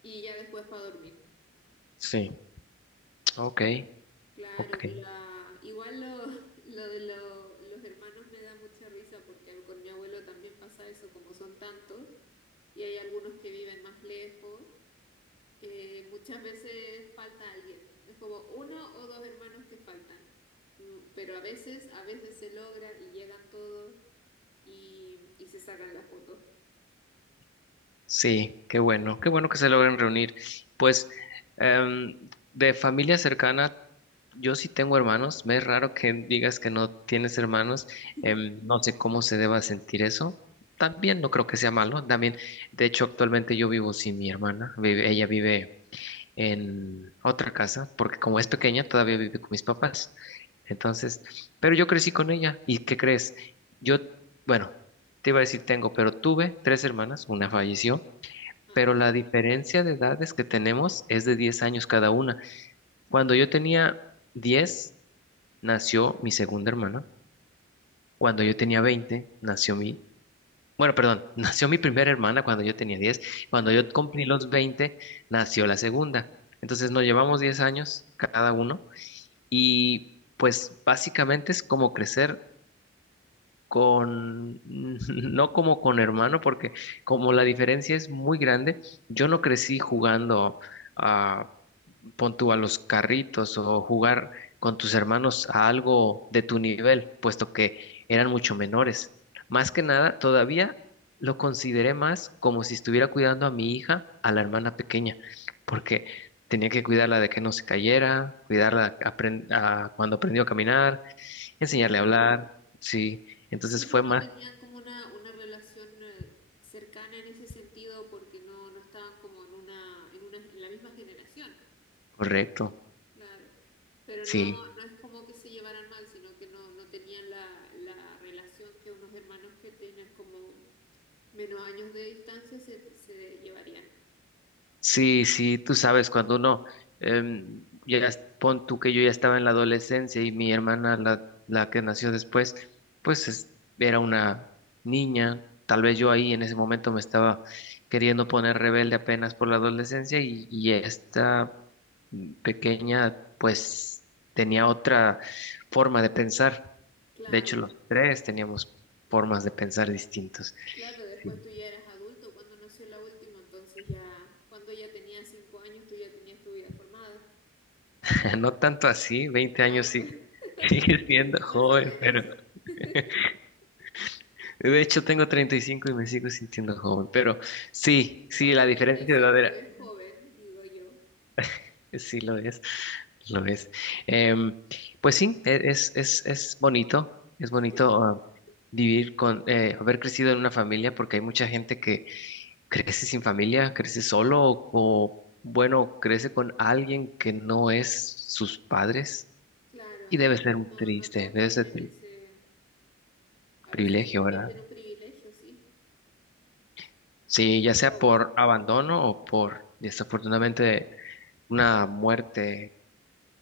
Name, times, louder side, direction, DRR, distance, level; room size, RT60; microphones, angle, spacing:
voice 1, 0.0-1.2 4.4-12.1 12.8-14.7 15.6-20.3 20.8-24.0 24.6-26.4 38.2-38.4 58.7-59.0 73.6-73.9 111.7-112.2 113.7-116.3 116.6-121.6 123.1-123.5 124.1-130.7 131.3-133.9 157.2-157.6 160.7-167.2 169.7-170.1 170.4-170.9 171.4-172.3 172.7-173.0 178.4-181.0 187.5-187.8 199.7-200.2 200.7-202.4 203.6-205.6 207.8-208.2, left 1 dB, 30° left, 5 dB, 3.8 m, -45 dB
voice 2, 2.0-2.3 3.4-3.8 4.8-4.9 28.1-32.3 32.5-33.7 34.3-40.3 40.8-45.7 45.9-53.5 53.8-54.0 54.5-54.7 55.2-62.7 63.1-64.0 64.3-64.9 65.6-67.0 68.2-70.0 70.8-76.2 76.6-79.2 79.5-80.0 80.4-82.4 83.7-91.5 92.2-99.1 99.5-100.7 101.2-112.4 112.8-113.2 113.5-114.2 122.2-122.7 124.3-124.5 134.8-136.7 137.0-138.1 138.4-141.2 141.5-142.6 143.0-143.4 143.8-144.4 144.8-145.4 145.7-151.5 152.1-153.1 153.4-153.9 154.4-156.6 157.3-158.6 159.1-160.8 168.0-170.0 170.6-172.2 173.1-173.3 173.9-179.5 181.4-187.1 187.4-188.2 188.7-195.1 195.4-199.2 200.1-201.9 203.7-204.5 206.8-206.9 207.3-211.2 211.5-212.7, left 4 dB, 70° left, 18 dB, 1.0 m, -25 dB
29.0 x 22.5 x 6.3 m, 0.65 s
head